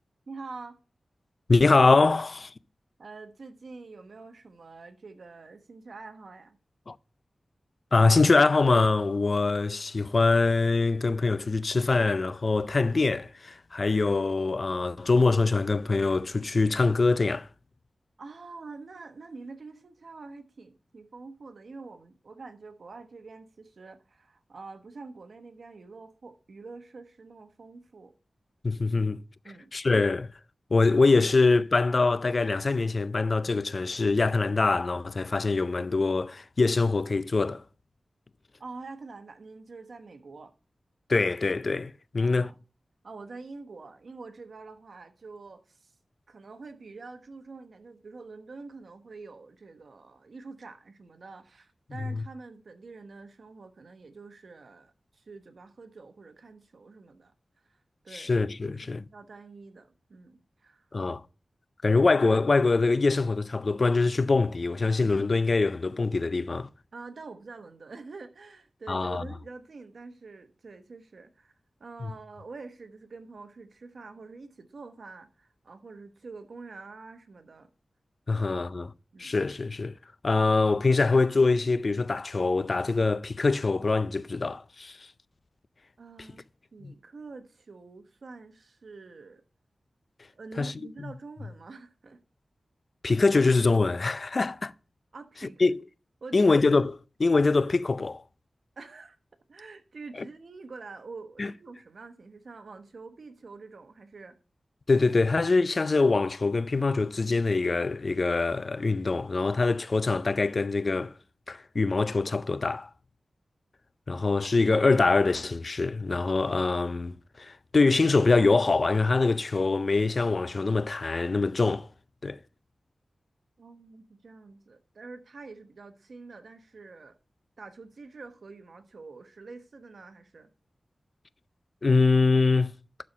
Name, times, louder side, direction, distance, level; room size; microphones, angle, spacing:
voice 1, 0.3-0.8 3.0-6.6 18.2-28.1 29.4-29.7 38.6-40.5 42.2-42.6 43.0-45.9 46.3-57.3 57.7-60.9 66.9-71.5 71.8-77.7 78.3-78.4 79.1-79.3 86.0-86.4 86.7-89.4 90.3-92.2 95.1-95.6 96.2-96.6 98.8-99.2 99.5-104.4 123.6-127.2 127.6-130.5, right 3 dB, 75° right, 1.1 m, -46 dB
voice 2, 1.5-2.5 6.9-7.0 7.9-17.5 28.6-29.2 29.7-30.3 30.7-37.6 41.1-42.5 58.1-59.0 60.9-61.2 61.8-66.7 68.9-69.2 72.0-72.1 78.3-78.9 79.2-80.0 80.2-85.0 86.8-86.9 90.6-90.7 93.0-94.7 95.6-95.8 96.3-96.9 97.2-98.2 101.4-101.5 104.9-111.1 111.5-112.9 114.1-121.9 122.2-122.4 131.8-132.7, left 3 dB, 55° left, 0.4 m, -24 dB
12.0 x 4.3 x 5.4 m
wide cardioid pair, 65°, 0 cm